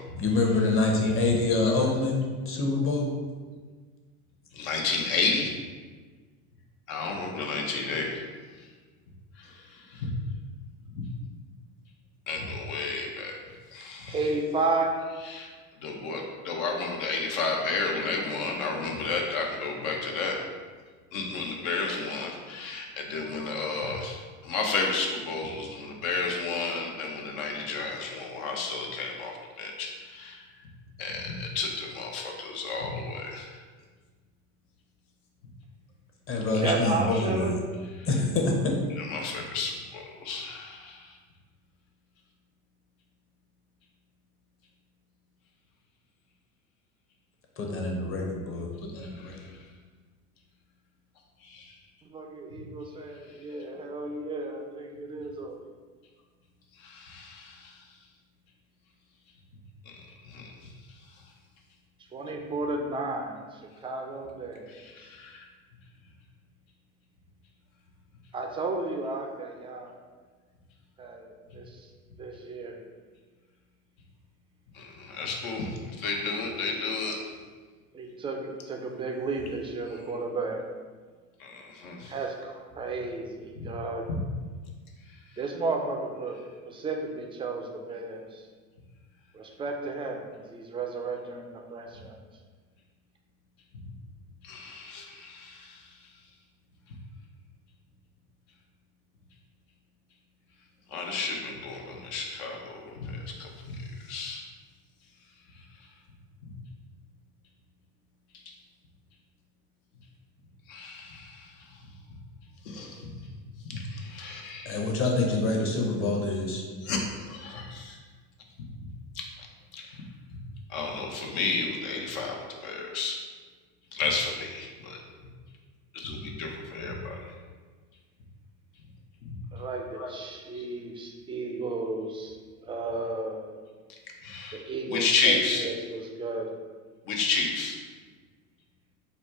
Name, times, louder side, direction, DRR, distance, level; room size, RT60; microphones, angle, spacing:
voice 1, 0.2-3.1 36.3-37.5 38.0-38.8 47.6-48.7 114.6-116.6, left 2 dB, 30° left, 0 dB, 0.9 m, -26 dB
voice 2, 4.5-5.6 6.9-8.2 8.6-8.7 9.4-10.1 10.8-11.0 12.3-13.4 13.7-14.2 15.2-15.5 15.8-20.4 21.1-30.4 31.0-33.6 36.6-36.7 37.1-37.2 38.0-38.1 39.0-41.2 48.7-49.6 51.4-51.8 52.6-52.7 56.8-57.8 59.9-60.0 60.2-60.7 61.1-61.2 64.7-65.5 74.7-77.2 81.4-82.1 83.6-83.7 84.1-84.2 85.1-85.2 94.4-96.0 96.9-97.0 100.9-104.5 105.5-105.6 106.4-106.5 108.5-108.6 110.7-111.9 112.6-113.3 113.6-114.8 115.0-115.2 116.8-118.0 118.6-118.7 119.1-119.2 119.7-120.0 120.3-120.4 120.7-123.2 123.9-125.0 125.9-127.3 129.2-129.4 130.0-130.1 130.5-130.6 134.2-134.6 134.9-135.7 137.1-137.8, left 4 dB, 65° left, 0 dB, 0.9 m, -32 dB
voice 3, 14.1-15.0 36.6-37.5 52.1-55.6 62.1-64.8 68.3-70.0 71.0-71.9 72.2-72.8 77.9-80.6 82.0-84.1 85.4-88.5 89.3-92.2 129.5-133.5 134.5-136.5, right 3 dB, 10° right, 2 dB, 0.4 m, -33 dB
4.2 x 2.3 x 4.3 m, 1.4 s
hypercardioid pair, 85°, 44 cm